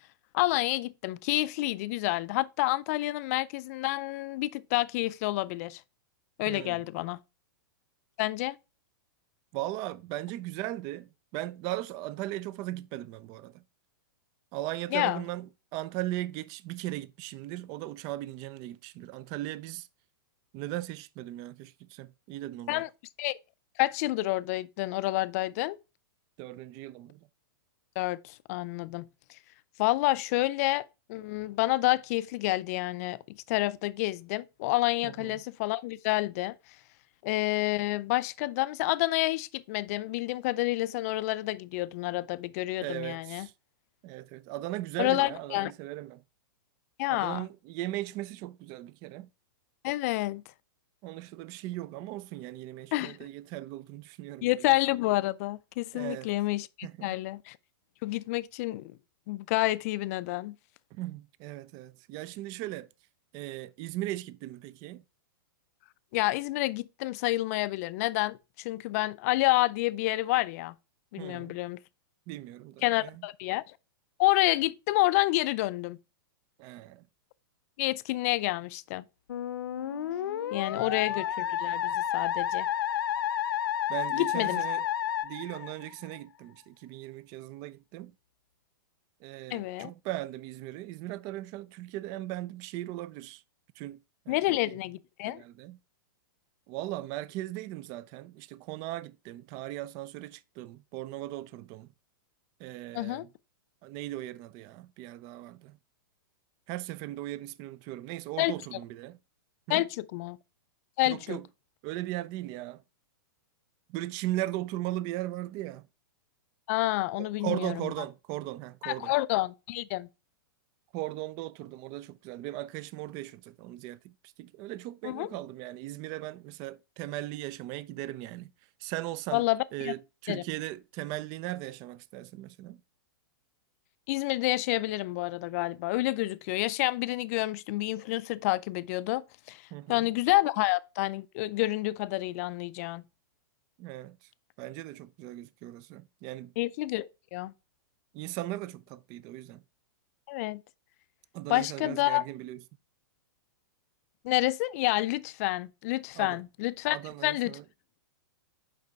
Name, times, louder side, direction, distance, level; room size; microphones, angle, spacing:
voice 1, 0.3-5.8 6.4-7.2 8.2-8.6 14.9-15.2 22.7-22.9 23.2-23.3 23.8-25.8 28.0-29.1 29.8-30.8 31.1-36.6 37.2-43.5 45.0-45.7 47.0-47.5 49.8-50.4 52.9-53.2 54.4-57.6 58.0-58.9 59.3-60.6 66.1-70.8 71.1-71.8 72.8-73.6 74.2-76.0 77.8-79.0 80.5-82.7 84.1-84.6 89.5-89.9 94.3-95.4 102.9-103.2 108.4-108.5 109.7-110.4 111.0-111.4 116.7-117.9 118.8-120.1 125.0-125.3 129.3-129.9 130.3-130.4 134.1-139.2 139.5-139.6 139.9-143.0 146.6-147.5 150.3-150.6 151.5-152.2 154.2-157.0 157.2-157.6, left 18 dB, 45° left, 0.4 m, -29 dB
voice 2, 6.5-6.8 9.5-13.6 14.5-19.9 20.5-22.8 26.4-27.3 35.0-35.4 42.8-43.5 44.0-46.2 47.1-49.3 51.0-54.7 55.9-56.3 56.8-57.2 60.9-62.9 63.3-65.0 71.2-71.6 72.3-73.2 76.6-77.1 80.7-81.2 83.9-84.8 85.2-88.1 89.2-93.4 93.8-94.0 94.3-94.8 95.3-95.8 96.7-101.9 102.6-103.3 103.8-105.8 106.7-109.2 109.7-109.9 111.1-111.5 111.8-112.8 113.9-115.8 117.2-119.1 120.9-128.5 128.8-129.4 129.7-132.8 139.7-140.1 143.8-144.3 144.6-146.5 148.1-149.6 151.3-152.6 156.1-156.4 156.9-157.6, right 16 dB, 35° right, 0.4 m, -38 dB
Musical instrument, 79.3-86.2, left 10 dB, 80° left, 0.7 m, -31 dB
6.7 x 5.2 x 3.5 m
hypercardioid pair, 145°, 12 cm